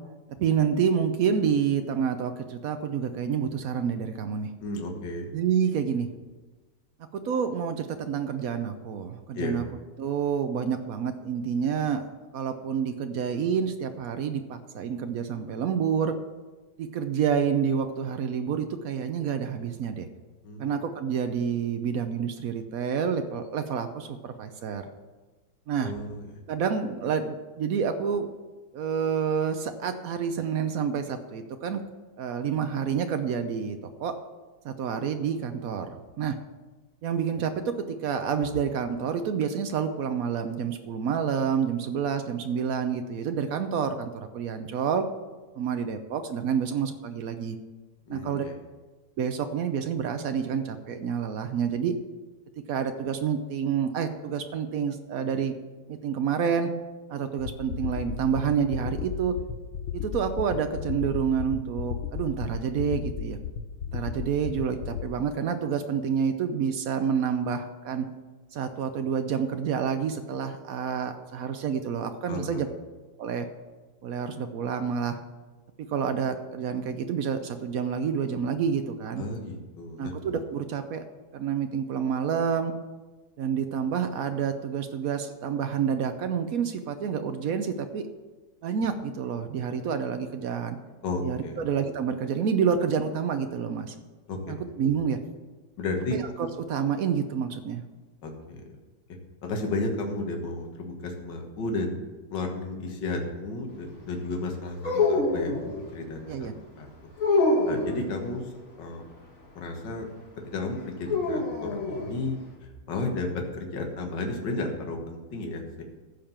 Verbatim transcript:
Tapi nanti mungkin di tengah atau akhir cerita aku juga kayaknya butuh saran deh dari kamu nih. Mmm, oke. Jadi kayak gini, aku tuh mau cerita tentang kerjaan aku. Kerjaan Iya. aku itu banyak banget intinya kalaupun dikerjain setiap hari dipaksain kerja sampai lembur, dikerjain di waktu hari libur itu kayaknya nggak ada habisnya deh. Mmm, Karena aku kerja di bidang industri retail, level level aku supervisor. Nah, oh, ya. kadang la jadi aku, eee, saat hari Senin sampai Sabtu itu kan, eee, lima harinya kerja di toko, satu hari di kantor. Nah, yang bikin capek tuh ketika habis dari kantor itu biasanya selalu pulang malam, jam sepuluh malam, jam sebelas, jam sembilan gitu ya, itu dari kantor, kantor aku di Ancol, rumah di Depok, sedangkan besok masuk pagi lagi. Nah, Mmm, kalau dari ya. besoknya nih biasanya berasa nih kan capeknya, lelahnya. Jadi ketika ada tugas meeting eh, tugas penting, eee, dari meeting kemarin atau tugas penting lain tambahannya di hari itu, itu tuh aku ada kecenderungan untuk, "Aduh entar aja deh," gitu ya. "Entar aja deh," ju lagi capek banget karena tugas pentingnya itu bisa menambahkan satu atau dua jam kerja lagi setelah, eee, seharusnya gitu loh. Aku kan selesai jam Heeh. boleh boleh harus udah pulang malah. Tapi kalau ada kerjaan kayak gitu bisa satu jam lagi, dua jam lagi gitu kan. Oh, gitu. Nah, Dan aku tuh udah keburu capek karena meeting pulang malam dan ditambah ada tugas-tugas tambahan dadakan mungkin sifatnya nggak urgensi tapi banyak gitu loh. Di hari itu ada lagi kerjaan, di hari itu oke. ada lagi tambahan kerjaan. Ini di luar kerjaan utama gitu loh, Mas. Makanya aku Oke. tuh bingung ya, apa yang Berarti aku harus utamain gitu maksudnya. oke oke. Makasih banyak kamu udah mau terbuka sama aku dan ngeluarin isianmu dan dan juga masalah kamu apa yang mau ceritain Iya iya. sama aku. Nah, jadi kamu s eee, merasa ketika kamu kerja di kantor ini malah dapat kerjaan tambahan ini sebenarnya nggak terlalu penting ya sih?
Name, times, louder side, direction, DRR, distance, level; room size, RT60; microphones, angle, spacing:
voice 1, 0.4-4.5 5.3-6.1 7.1-9.6 10.0-12.0 12.3-16.1 16.8-20.1 20.6-24.9 25.7-25.9 26.5-28.3 28.7-31.8 32.2-34.2 34.6-35.9 36.2-36.4 37.0-45.0 45.6-47.6 48.1-48.4 49.2-52.0 52.7-55.5 55.9-56.7 57.1-59.4 59.9-63.4 63.9-68.1 68.5-72.7 73.2-73.5 74.0-75.2 75.8-79.2 80.0-81.0 81.3-82.7 83.4-88.1 88.6-90.8 91.2-93.9 94.5-95.2 96.1-97.8 106.3-106.5, right 7 dB, 90° right, 7 dB, 0.7 m, -28 dB
voice 2, 4.6-5.3 9.3-9.7 20.4-20.7 25.8-26.4 48.1-48.5 72.3-72.7 79.2-80.1 91.0-91.6 94.3-94.5 95.8-96.2 98.2-98.6 99.4-102.0 102.3-105.5 105.9-106.9 107.7-108.5 108.8-109.0 109.5-110.1 110.5-112.4 112.9-115.8, left 2 dB, 55° left, 2 dB, 2.1 m, -33 dB
sound 1, 57.4-65.1, left 8 dB, 75° left, 1.5 m, -35 dB
sound 2, 104.8-105.9 107.2-108.0 111.1-112.1, left 3 dB, 40° left, 2.4 m, -25 dB
14.5 x 5.1 x 7.3 m, 1.2 s
omnidirectional pair, 2.4 m